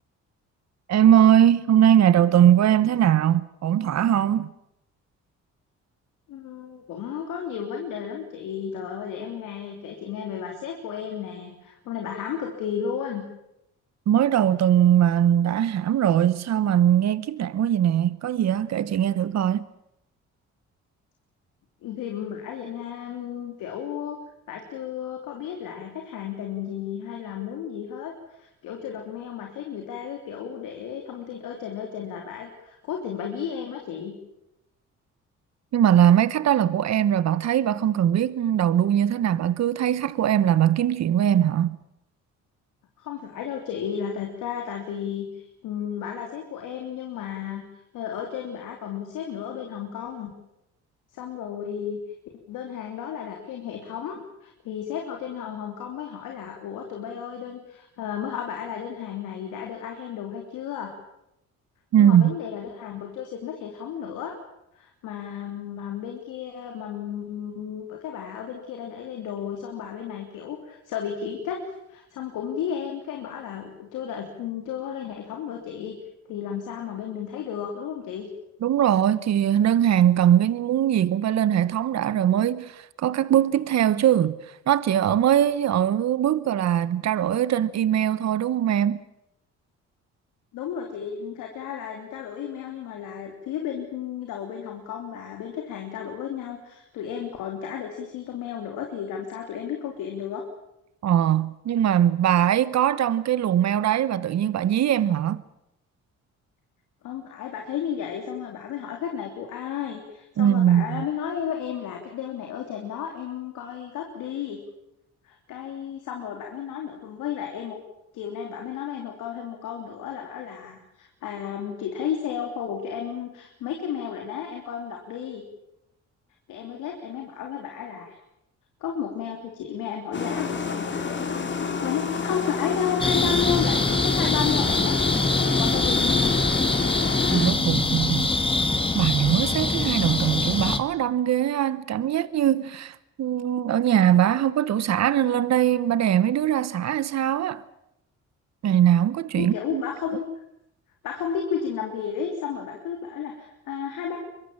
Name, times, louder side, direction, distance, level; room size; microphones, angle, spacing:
voice 1, 0.9-4.5 14.1-19.6 35.7-41.8 61.9-62.3 78.6-84.3 84.7-89.0 101.0-105.4 110.4-111.0 137.3-138.3 138.9-147.6 148.6-149.8, right 10 dB, 60° right, 1.1 m, -21 dB
voice 2, 6.3-13.2 21.8-24.2 24.5-28.1 28.4-34.1 43.0-47.6 47.9-50.3 51.1-52.0 52.5-60.9 62.0-64.3 64.7-76.0 76.3-78.3 90.5-100.4 107.0-114.6 115.2-117.8 118.1-125.4 126.5-128.2 128.8-131.1 131.6-135.0 135.3-136.3 149.3-150.2 151.0-154.2, left 8 dB, 90° left, 3.4 m, -33 dB
sound 1, 130.1-137.5, left 5 dB, 40° left, 2.9 m, -29 dB
sound 2, 133.0-140.8, left 2 dB, 15° left, 2.2 m, -24 dB
24.0 x 22.5 x 7.6 m
cardioid pair, 90°, 30 cm